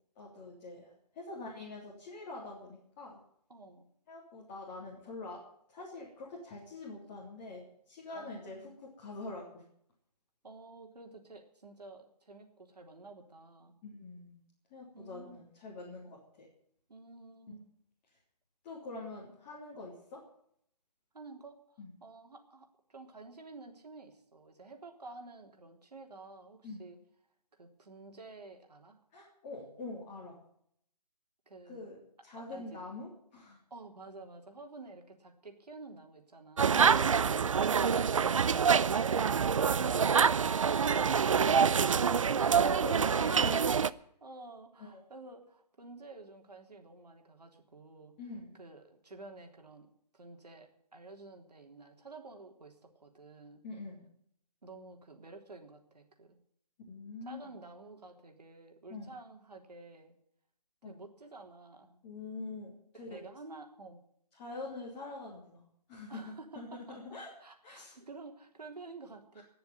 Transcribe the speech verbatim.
나도 이제 회사 다니면서 취미로 하다 보니까 어. 생각보다 나는 별로 아- 사실 그렇게 잘 치지 못하는데 시간은 이제 어. 훅훅 가더라고. 어, 그래도 제, 진짜 재밌고 잘 맞나 보다. 음, 생각보다는 음, 잘 맞는 것 같아. 음, 음. 또 그러면 하는 거 있어? 하는 거? 음. 어, 하- 하- 좀 관심 있는 취미 있어. 이제 해볼까 하는 그런 취미가 음. 혹시 그 분재 알아? 어, 어, 알아. 그, 그 아, 작은 알지? 나무? 어, 맞아, 맞아. 화분에 이렇게 작게 키우는 나무 있잖아. 어, 어. 그래서 분재 요즘 관심이 너무 많이 가가지고 음. 그 주변에 그런 분재 알려주는 데 있나 찾아보고 있었거든. 음, 음. 너무 그 매력적인 것 같아. 그 음. 작은 나무가 되게 어, 울창하게 되게 어. 멋지잖아. 오, 되게 내가 하나, 어, 자연을 살아가는구나. 그런, 그런 편인 것 같아.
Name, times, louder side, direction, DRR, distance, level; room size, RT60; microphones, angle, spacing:
voice 1, 0.2-3.2 4.1-5.4 5.7-9.7 13.8-14.4 14.7-16.5 18.6-20.2 21.8-21.9 26.6-26.8 29.1-30.4 31.7-32.0 32.2-33.6 36.7-37.2 42.6-43.7 44.8-45.0 48.2-48.6 53.6-54.1 56.9-57.4 58.9-59.1 60.8-61.0 62.0-63.2 64.4-65.6 65.9-67.3 67.6-67.9 69.4-69.5, left 3 dB, 20° left, -6 dB, 3.2 m, -45 dB
voice 2, 3.5-3.9 8.1-8.8 10.4-13.7 14.9-15.4 16.9-17.7 21.1-21.6 22.0-27.0 27.6-29.0 31.5-31.9 32.3-32.8 33.7-36.8 44.2-48.1 48.5-49.9 50.1-53.6 54.6-56.4 57.2-60.1 60.8-62.0 63.0-64.0 66.1-67.0 67.4-69.4, right 3 dB, 70° right, 4 dB, 3.5 m, -50 dB
sound 1, 36.6-43.9, right 6 dB, 50° right, 0.6 m, -26 dB
19.5 x 7.0 x 9.3 m, 0.70 s
figure-of-eight pair, 160°, 21 cm